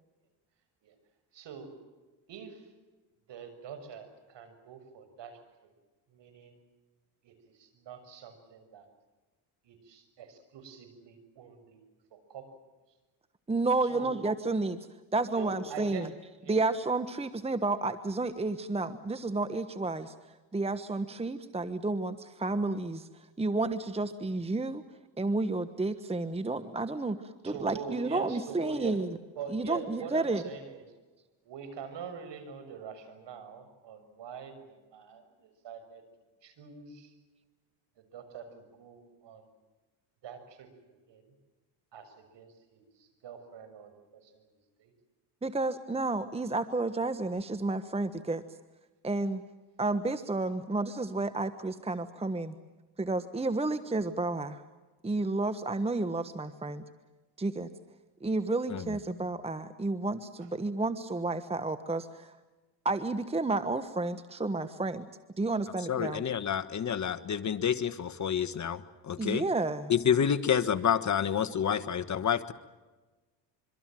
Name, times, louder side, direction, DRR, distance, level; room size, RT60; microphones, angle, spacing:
voice 1, 1.3-1.7 2.3-2.7 3.3-5.7 6.1-6.6 7.2-8.9 9.6-11.8 12.1-12.5 13.8-14.2 15.3-16.1 16.4-16.6 27.4-29.0 29.3-30.8 31.4-36.0 36.4-37.1 38.0-39.5 40.2-41.3 41.9-44.9 60.4-60.5, right 6 dB, 55° right, 10 dB, 6.7 m, -45 dB
voice 2, 13.5-14.8 15.1-16.2 16.5-20.1 20.5-23.1 23.4-24.8 25.2-27.2 27.4-29.1 29.5-30.4 45.4-48.4 49.0-49.4 49.8-52.5 53.0-54.6 55.0-56.8 57.4-57.7 58.2-62.3 62.8-65.1 65.4-66.2 69.2-69.9, right 2 dB, 10° right, 11 dB, 1.3 m, -31 dB
voice 3, 65.9-68.8 69.1-69.4 69.9-72.5, left 8 dB, 35° left, 10 dB, 1.4 m, -28 dB
26.0 x 24.5 x 7.6 m, 1.2 s
supercardioid pair, 95°, 50 cm